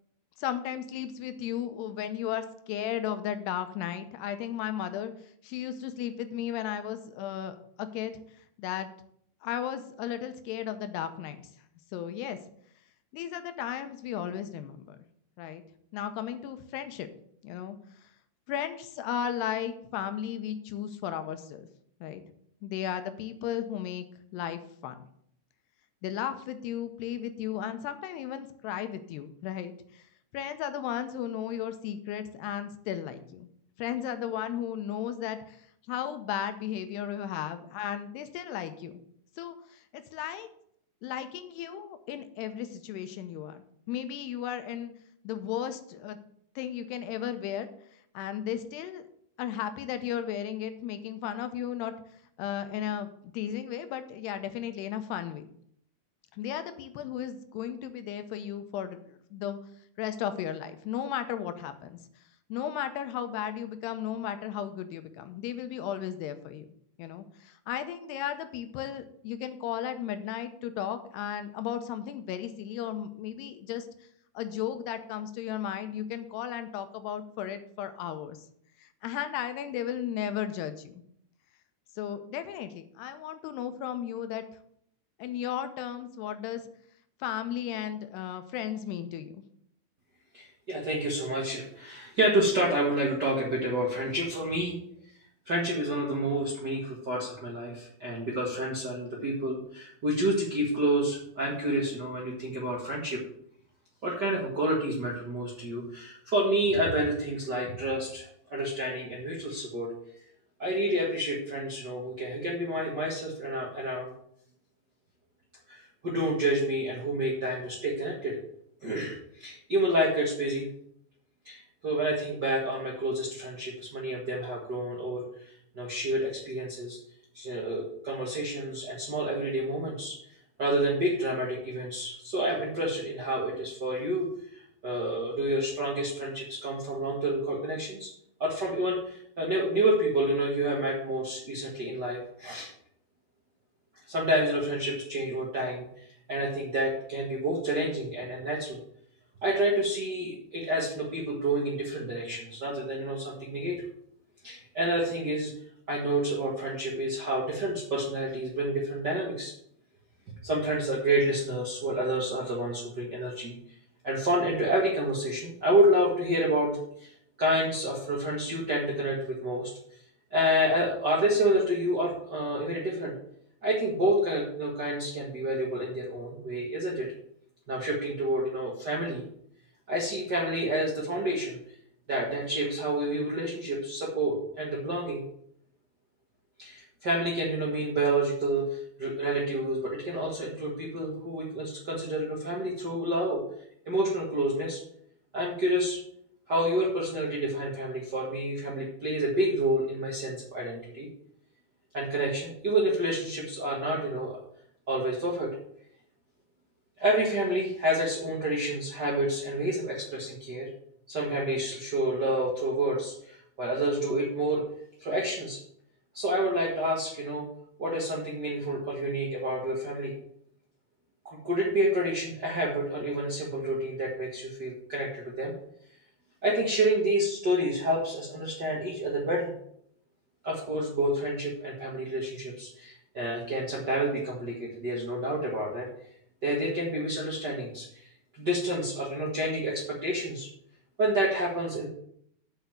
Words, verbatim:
sometimes sleeps with you when you are scared of that dark night. I think my mother, she used to sleep with me when I was uh, a kid, that I was a little scared of the dark nights. So yes, these are the times we always remember, right? Now coming to friendship, you know, friends are like family we choose for ourselves, right? They are the people who make life fun. They laugh with you, play with you, and sometimes even cry with you, right? Friends are the ones who know your secrets and still like you. Friends are the one who knows that how bad behavior you have and they still like you. So it's like liking you in every situation you are. Maybe you are in the worst uh, thing you can ever wear, and they still are happy that you're wearing it, making fun of you, not uh, in a teasing way, but yeah, definitely in a fun way. They are the people who is going to be there for you for the the rest of your life, no matter what happens, no matter how bad you become, no matter how good you become, they will be always there for you, you know. I think they are the people you can call at midnight to talk and about something very silly, or m- maybe just a joke that comes to your mind. You can call and talk about for it for hours, and I think they will never judge you. So definitely I want to know from you that in your terms, what does family and uh, friends mean to you? Yeah, thank you so much. Yeah, to start, I would like to talk a bit about friendship. For me, friendship is one of the most meaningful parts of my life, and because friends are the people we choose to keep close, I'm curious, you know, when you think about friendship, what kind of qualities matter most to you? For me, I value things like trust, understanding, and mutual support. I really appreciate friends, you know, who can who can be my myself around, around who don't judge me, and who make time to stay connected. Even life gets busy. So when I think back on my closest friendships, many of them have grown over, you know, shared experiences, uh, conversations, and small everyday moments, rather than big dramatic events. So I'm interested in how it is for you. Uh, do your strongest friendships come from long-term co- connections, or from even uh, new- newer people, you know, you have met most recently in life? Sometimes, you know, friendships change over time, and I think that can be both challenging and, and natural. I try to see it as, you know, people growing in different directions rather than, you know, something negative. Another thing is I notice about friendship is how different personalities bring different dynamics. Some friends are great listeners, while others are the ones who bring energy and fun into every conversation. I would love to hear about the kinds of friends you tend to connect with most. Uh, are they similar to you, or uh, very different? I think both ki- you know, kinds can be valuable in their own way, isn't it? Now shifting toward, you know, family, I see family as the foundation that, that shapes how we view relationships, support, and the belonging. Family can, you know, mean biological r- relatives, but it can also include people who we cons- consider, you know, family through love, emotional closeness. I'm curious how your personality define family. For me, family plays a big role in my sense of identity and connection, even if relationships are not, you know, always perfect. Every family has its own traditions, habits, and ways of expressing care. Some families show love through words, while others do it more through actions. So I would like to ask, you know, what is something meaningful or unique about your family? Could, could it be a tradition, a habit, or even a simple routine that makes you feel connected to them? I think sharing these stories helps us understand each other better. Of course, both friendship and family relationships uh, can sometimes be complicated. There's no doubt about that. There, there can be misunderstandings, distance, or, you know, changing expectations. When that happens,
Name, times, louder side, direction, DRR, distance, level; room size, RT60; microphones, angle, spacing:
voice 1, 0.4-5.1 5.4-8.2 8.6-8.9 9.4-11.4 11.9-12.4 13.1-15.0 15.4-15.6 15.9-17.1 17.4-17.8 18.5-21.7 22.0-22.2 22.6-24.1 24.3-25.0 26.0-30.0 30.3-33.5 33.8-38.9 39.4-40.5 41.0-44.9 45.2-46.2 46.6-49.1 49.4-51.9 52.4-55.4 56.3-59.6 60.0-62.0 62.5-66.7 67.0-73.9 74.3-78.4 78.8-81.0 82.0-84.4 85.2-86.6 87.2-89.4, left 10 dB, 80° left, 10 dB, 2.7 m, -35 dB
voice 2, 90.3-94.8 95.4-103.2 104.0-109.9 110.6-114.1 115.7-118.4 118.8-120.7 121.4-125.5 125.7-127.0 127.3-130.2 130.6-134.3 134.5-138.1 138.4-142.7 144.1-148.8 149.4-153.8 154.4-155.5 155.9-159.5 160.4-163.6 164.0-166.7 167.0-167.1 167.4-169.7 170.3-173.1 173.6-177.1 177.7-179.2 179.9-181.6 182.1-185.2 186.6-193.4 193.8-194.8 195.3-196.0 196.5-201.1 201.9-204.4 204.9-205.5 207.0-210.7 211.1-214.6 215.0-215.6 216.1-217.4 217.8-220.1 221.2-225.5 226.4-229.5 230.4-235.9 236.4-238.1 238.3-240.5 241.0-241.9, right 1 dB, 90° right, -3 dB, 0.9 m, -29 dB
8.2 x 5.5 x 7.7 m, 0.68 s
omnidirectional pair, 5.0 m